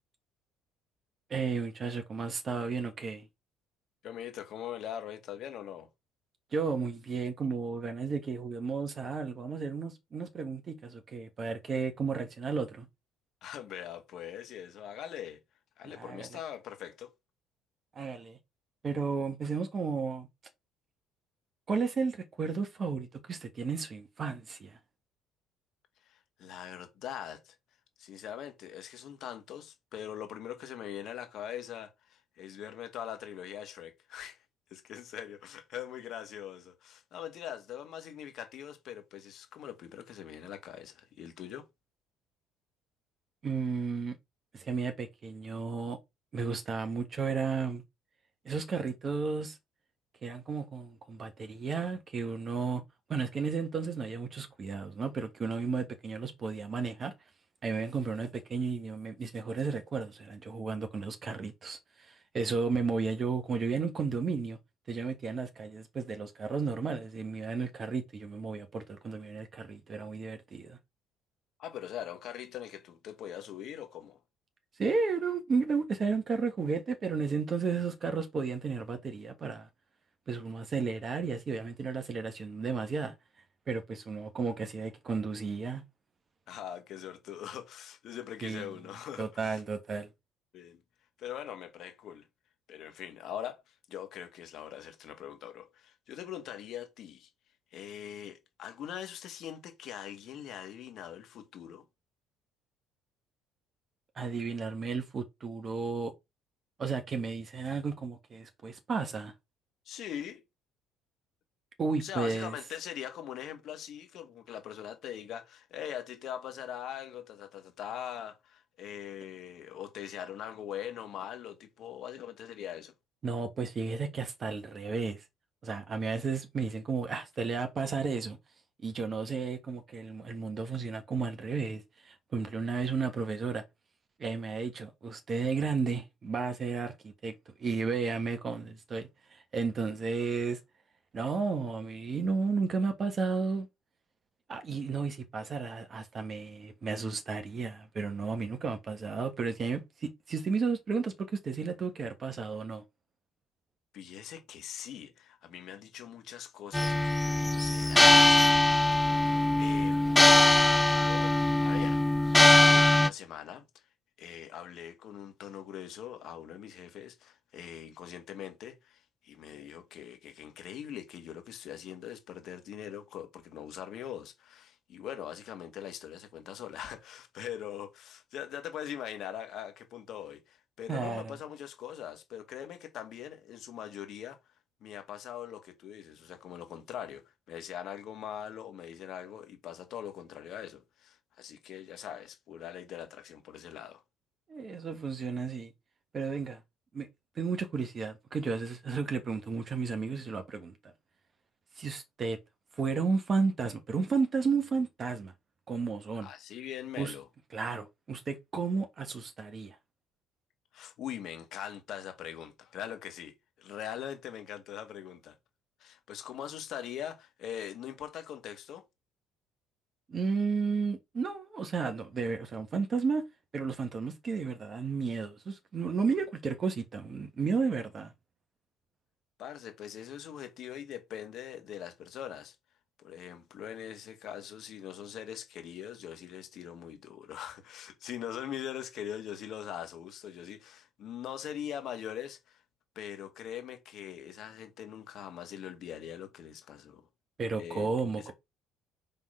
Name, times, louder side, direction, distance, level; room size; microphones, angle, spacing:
voice 1, 1.3-3.2 6.5-12.8 15.8-16.4 17.9-18.4 18.8-20.3 21.7-24.8 43.4-44.2 44.5-46.0 46.3-47.8 48.4-49.6 50.2-52.8 53.1-57.1 57.6-64.6 64.9-70.8 74.8-79.7 80.3-83.1 83.7-85.8 88.4-88.7 89.2-90.1 104.2-106.1 106.8-109.3 111.8-112.5 123.2-125.2 125.6-128.4 128.8-133.6 134.2-137.3 137.6-140.6 141.1-143.7 144.5-152.8 180.9-181.3 194.5-195.7 196.1-196.6 196.9-197.1 197.3-200.9 201.8-202.4 202.8-205.3 205.7-206.3 207.0-207.1 207.5-209.8 220.1-223.2 223.5-228.1 247.4-248.3, right 5 dB, 40° right, 1.5 m, -33 dB
voice 2, 4.0-5.9 13.4-15.4 15.8-17.1 26.1-27.6 28.0-34.4 34.7-41.6 71.6-74.2 86.5-89.6 90.5-90.8 91.2-92.3 92.7-93.6 93.9-97.3 97.7-101.8 109.9-110.4 112.0-122.9 153.9-160.0 160.3-163.8 164.2-184.4 184.8-187.2 187.5-194.0 206.2-207.3 210.7-215.4 215.8-218.8 229.4-232.6 233.0-242.6 243.0-247.0 247.6-248.3, left 10 dB, 65° left, 1.9 m, -42 dB
bells audio, 156.7-163.1, left 2 dB, 10° left, 0.4 m, -22 dB
5.5 x 3.8 x 5.6 m
supercardioid pair, 75°, 0 cm